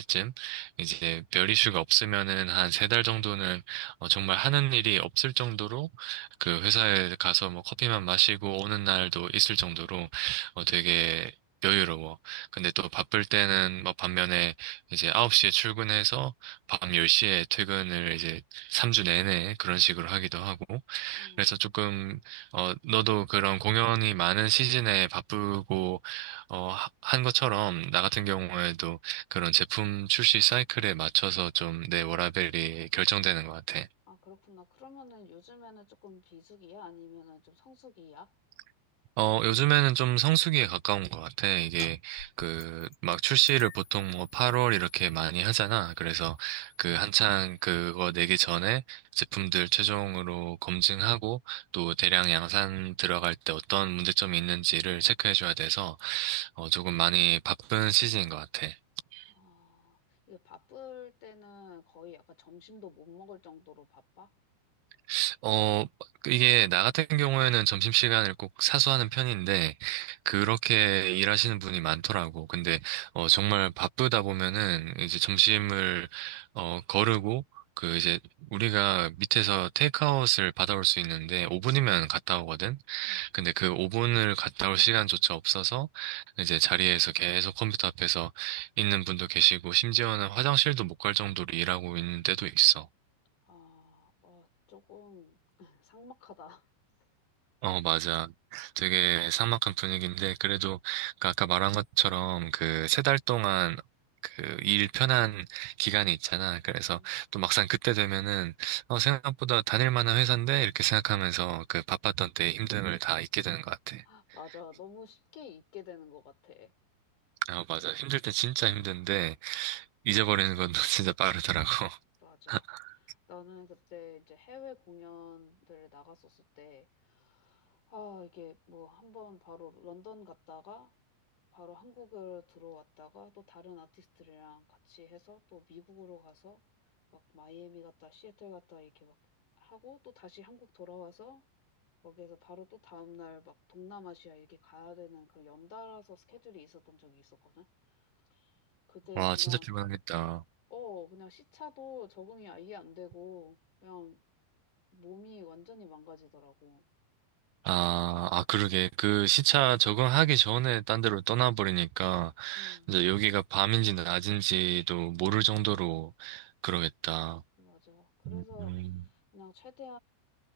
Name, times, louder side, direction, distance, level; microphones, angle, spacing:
voice 1, 0.0-11.3 11.6-33.9 39.2-58.8 59.1-59.3 65.1-65.9 66.2-77.4 77.8-78.2 78.5-92.9 97.6-103.8 104.2-114.0 117.4-122.0 122.5-122.9 149.2-150.4 157.7-167.4 168.3-169.0, right 18 dB, 80° right, 3.0 m, -28 dB
voice 2, 21.1-21.6 34.1-38.3 59.3-60.0 60.3-64.3 83.0-83.2 93.5-96.7 97.7-97.8 106.8-107.1 114.1-116.7 122.2-122.6 123.3-130.9 131.5-136.6 137.1-139.2 139.6-141.4 142.0-147.7 148.4-148.5 148.9-149.7 150.7-154.2 154.9-156.8 162.6-162.9 167.6-170.0, left 7 dB, 45° left, 5.2 m, -50 dB
sound 1, 41.8-41.9 42.2-43.1 43.5-48.6, left 6 dB, 75° left, 8.3 m, -52 dB
omnidirectional pair, 5.4 m